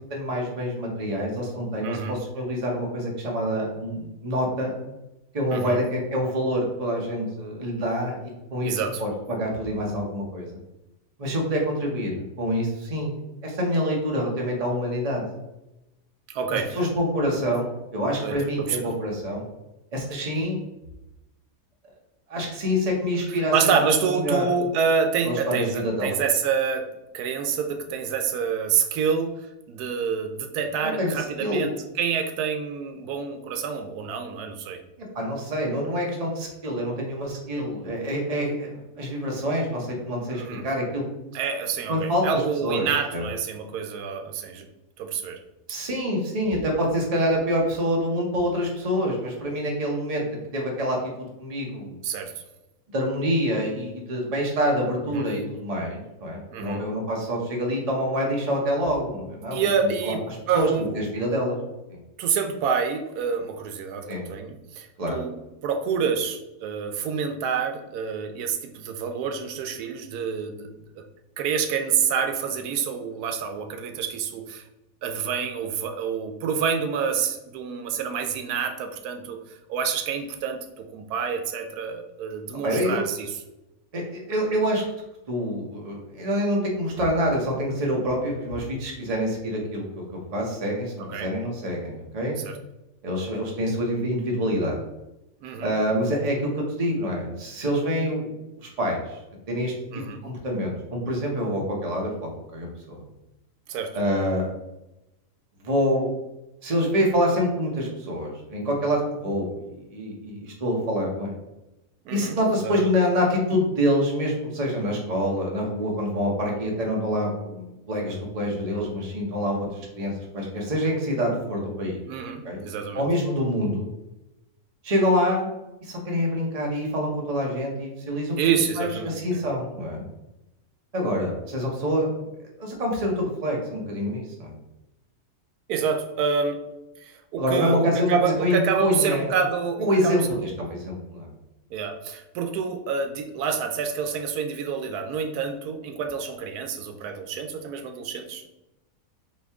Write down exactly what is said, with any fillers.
tenho mais bens materiais ou se não tenho, ou se posso Uhum. disponibilizar uma coisa que é chamada hum, nota, que é uma moeda Uhum. que é, que é o valor que toda a gente lhe dá e que com isso eu Exato. posso pagar tudo e mais alguma coisa. Mas se eu puder contribuir com isso, sim, essa é a minha leitura relativamente à humanidade. Ok. As pessoas com coração, eu acho que para Estou mim a ter bom perceber. coração, essas sim, acho que sim, isso é que me inspira Lá a está, mas tu, admirar tu ah, tem- aquelas ah, histórias tens, de vida tens delas. essa crença de que tens essa skill de Não detectar tenho skill, rapidamente quem é que tem bom coração ou não, não é? Não sei. epá, não sei, não, não é questão de skill, eu não tenho nenhuma skill, é, é- é- é as vibrações, não sei, não sei Uhum. explicar aquilo, É, sim, quando ok. falo É com as algo pessoas, inato, não é percebes? assim uma coisa assim, estou a perceber. Sim, sim, até pode ser se calhar a pior pessoa do mundo para outras pessoas, mas para mim naquele momento em que teve aquela atitude comigo Certo. de harmonia e e de bem-estar, de abertura e Uhum. tudo mais, não é? Eu não, Uhum. eu não faço só chego ali, tomo uma moeda e tchau, até logo. E, Não, eu ah, tenho que falar com e as ah, pessoas, tenho que o, ter a vida delas. Sim, tu sendo pai, ah, uma curiosidade que eu sim, tenho, claro. tu procuras ah, fomentar ah, esse tipo de valores nos teus filhos, de, de, de- crês que é necessário fazer isso, ou lá está, ou acreditas que isso advém ou, va- ou provém de uma, c- de uma cena mais inata, portanto, ou achas que é importante tu como pai, etcétera, ah, Opá, eu, demonstrar-se isso? eu, eu eu acho que tu, que tu, eh, eu não tenho que mostrar nada, só tenho que ser eu próprio, que os meus filhos, se quiserem seguir aquilo que eu, que eu faço, seguem, se não Ok, quiserem, não seguem, ok? certo. Eles, eles têm a sua individualidade. Uhum, Ah, mas é, é aquilo que eu te digo, não é? Se eles veem o- os pais a terem este tipo de uhum, comportamentos, como por exemplo, eu vou a qualquer lado, eu falo com qualquer pessoa. certo. Ah, vou, se eles veem falar sempre com muitas pessoas, em qualquer lado que vou e, e- e estou a falar com eles, isso Uhum, nota-se depois certo. na, na atitude deles, mesmo seja na escola, na rua, quando vão ao parque, e até não estão lá hum, colegas do colégio deles, mas sim estão lá outras crianças quaisquer, seja em que cidade for do país, Uhum, ok? Ou exatamente. mesmo do mundo. Chegam lá e só querem é brincar e falam com toda a gente e socializam porque os Isso, pais exatamente. assim são, não é? Agora, se essa pessoa, eles acabam por ser o teu reflexo, um bocadinho isso, não é? Exato. Hum, o Agora, que, no meu o que caso, eu, por acaba, exemplo, o eu que acaba por ser um imponho-me bocado, o o que acaba por ser, exemplo, este é um exemplo, não é? yeah. Porque tu, ah, di- lá está, disseste que eles têm a sua individualidade. No entanto, enquanto eles são crianças ou pré-adolescentes ou até mesmo adolescentes,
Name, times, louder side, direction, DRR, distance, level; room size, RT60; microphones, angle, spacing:
voice 1, 0.1-4.7 5.3-10.5 11.2-12.1 12.4-13.2 13.4-15.2 16.5-19.5 19.9-20.6 22.3-24.5 25.2-26.2 30.8-31.7 35.1-41.0 41.9-42.8 43.1-43.2 45.7-50.3 50.5-51.9 52.9-60.2 60.5-60.7 60.9-61.6 61.9-62.0 64.1-64.2 65.0-65.2 82.6-83.0 83.9-84.8 85.3-92.4 93.0-94.8 95.6-98.3 98.6-99.2 99.5-99.7 100.2-103.0 103.9-104.5 105.6-106.1 106.6-109.6 109.9-111.3 112.1-122.0 122.4-122.6 122.9-123.9 124.8-125.5 125.8-128.4 128.8-130.0 130.9-132.3 132.6-134.5 137.4-139.3 139.8-141.3, equal, 30° right, -1 dB, 0.9 m, -26 dB
voice 2, 1.8-2.2 5.5-5.8 8.6-9.0 16.3-16.7 18.2-18.9 23.5-29.4 29.7-34.8 40.3-40.7 41.3-44.7 45.0-45.4 52.0-52.3 55.1-55.3 56.5-56.8 59.5-60.2 60.5-61.0 62.2-65.3 65.6-70.7 71.4-74.6 75.0-79.4 79.7-83.3 91.0-91.3 92.4-92.6 95.4-95.7 99.9-100.2 103.7-104.0 112.1-112.9 122.1-123.0 128.4-129.4 135.7-136.6 137.0-140.4 141.7-148.5, right 6 dB, 90° right, 6 dB, 1.1 m, -27 dB
4.4 x 2.9 x 3.5 m, 0.96 s
omnidirectional pair, 1.6 m